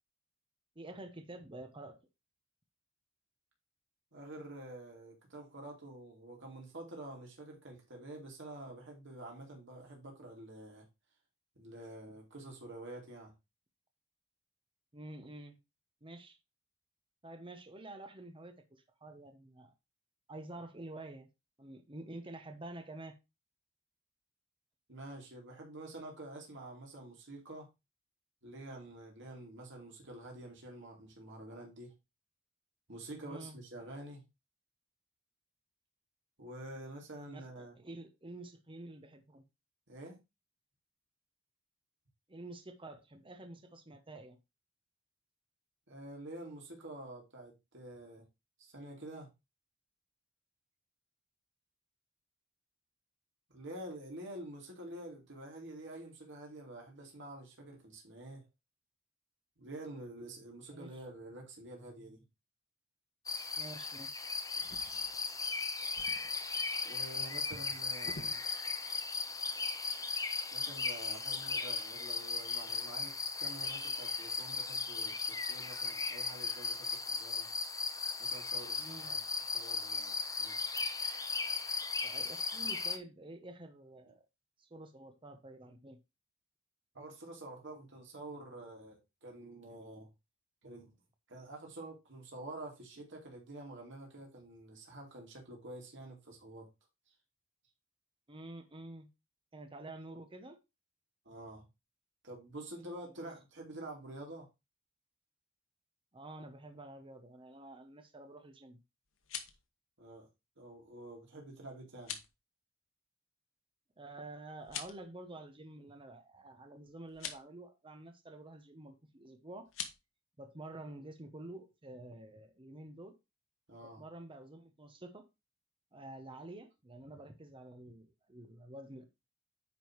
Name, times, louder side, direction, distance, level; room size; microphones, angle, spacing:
voice 1, 0.7-2.0 14.9-15.6 16.0-16.4 17.2-19.7 20.3-21.3 21.6-23.2 33.2-33.6 37.3-39.4 42.3-44.4 60.7-61.0 63.6-64.2 78.8-79.1 82.0-84.2 84.6-86.0 98.3-99.1 99.5-100.6 103.2-103.3 106.1-108.8 114.0-119.7 120.4-123.2 123.8-125.3 125.9-129.1, right 2 dB, 25° right, 1.0 m, -49 dB
voice 2, 4.1-10.8 11.6-13.3 24.9-27.7 28.4-31.9 32.9-34.3 36.4-37.8 39.9-40.2 45.9-48.2 48.6-49.3 53.5-58.5 59.6-62.2 66.8-68.4 70.5-77.5 78.2-80.6 86.9-90.1 90.6-90.9 91.3-96.7 101.2-101.6 102.2-104.5 110.0-110.3 110.6-112.2 123.7-124.0, right 1 dB, 65° right, 2.8 m, -48 dB
sound 1, 63.3-83.0, left 4 dB, 15° left, 0.8 m, -37 dB
Drawer open or close, 64.5-65.5 65.8-68.4 69.3-69.5 69.8-69.9, left 1 dB, 50° left, 1.7 m, -53 dB
sound 2, 109.1-109.6 111.9-112.3 114.6-115.1 117.1-117.4 119.7-120.0, left 8 dB, 75° left, 1.4 m, -43 dB
9.5 x 3.8 x 4.6 m
head